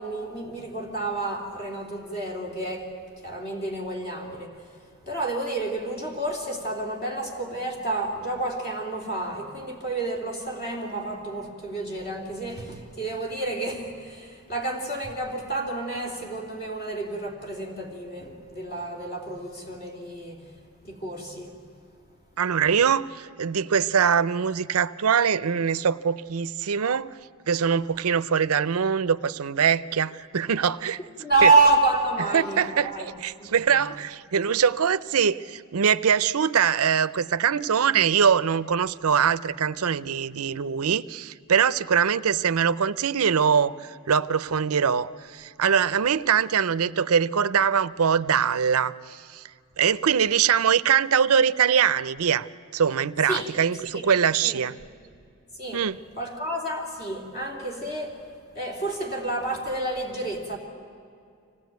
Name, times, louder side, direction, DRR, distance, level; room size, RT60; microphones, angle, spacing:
voice 1, 0.0-2.9 3.2-4.6 5.0-20.5 20.8-21.6 31.2-33.1 33.4-33.5 53.3-53.5 53.9-54.0 54.4-54.6 55.6-55.8 56.2-58.2 58.5-60.6, right 2 dB, 45° left, 0 dB, 3.2 m, -28 dB
voice 2, 22.4-27.1 27.5-31.0 31.4-31.5 32.3-49.4 49.8-52.5 52.7-54.7 55.7-56.0, right 7 dB, 80° right, 16 dB, 0.6 m, -23 dB
25.5 x 17.5 x 9.4 m, 2.3 s
head